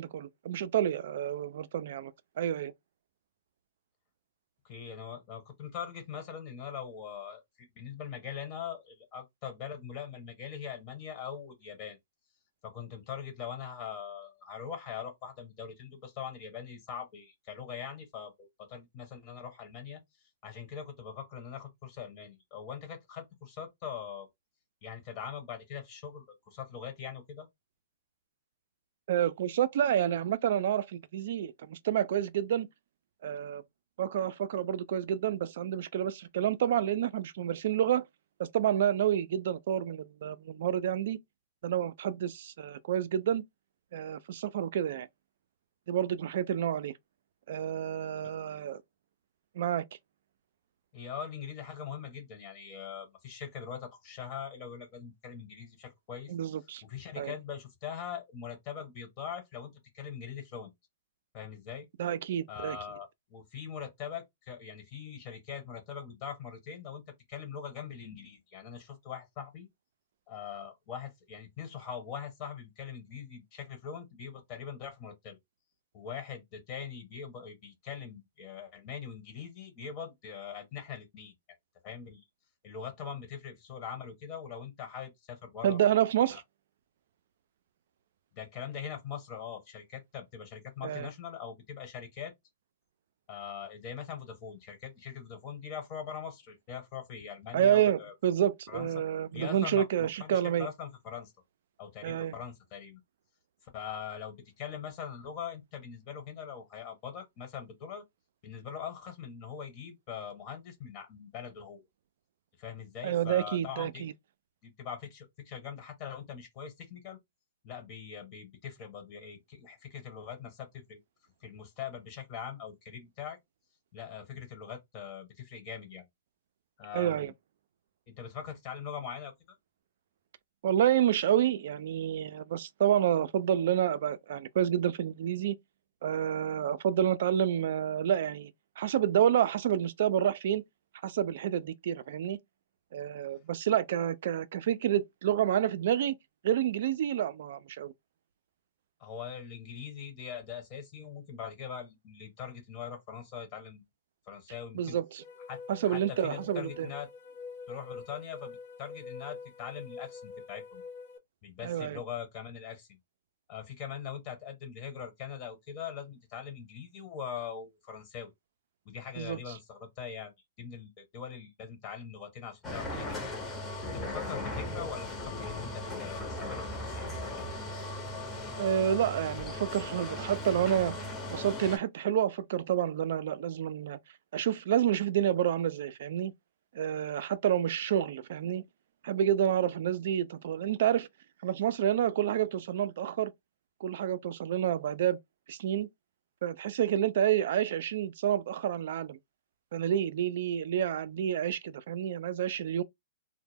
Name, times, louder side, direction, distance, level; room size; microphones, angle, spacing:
voice 1, 0.0-2.1 2.4-2.7 29.1-32.7 33.2-33.6 34.0-38.0 38.4-41.2 41.6-43.4 43.9-45.1 45.9-46.9 47.5-48.8 49.6-49.8 56.3-56.8 57.2-57.3 62.0-62.8 85.6-86.4 90.8-91.1 97.5-100.7 102.0-102.3 113.0-114.1 126.9-127.3 130.6-135.6 136.0-140.6 141.0-142.4 142.9-146.2 146.4-147.9 154.7-155.2 155.7-156.9 161.6-162.0 169.2-169.4 178.6-180.9 181.3-184.0 184.3-186.3 186.7-188.6 189.0-191.1 191.4-193.3 193.8-195.2 195.5-195.9 196.4-199.2 199.7-202.8, right 10 dB, 65° right, 0.3 m, -29 dB
voice 2, 4.6-12.0 12.6-18.3 18.6-20.0 20.4-24.3 24.8-27.5 50.9-56.3 56.9-60.7 61.3-61.9 62.5-69.7 70.3-75.4 75.9-81.3 81.8-82.2 82.6-85.8 86.3-86.4 88.3-92.3 93.3-98.1 98.7-99.0 99.3-101.3 101.8-103.0 103.7-108.0 108.4-111.8 112.6-114.1 114.6-117.2 117.6-121.0 121.4-123.4 123.9-126.0 126.8-127.3 128.1-129.3 149.0-153.8 154.3-155.0 155.5-157.1 157.7-160.8 161.4-163.0 163.5-168.3 168.8-170.3 170.6-173.2 173.8-177.5, left 8 dB, 40° left, 1.2 m, -42 dB
sound 1, 155.2-161.2, left 5 dB, 55° left, 0.6 m, -46 dB
sound 2, 172.6-181.8, left 2 dB, 15° left, 0.8 m, -38 dB
2.1 x 2.0 x 3.4 m
hypercardioid pair, 135°, 0 cm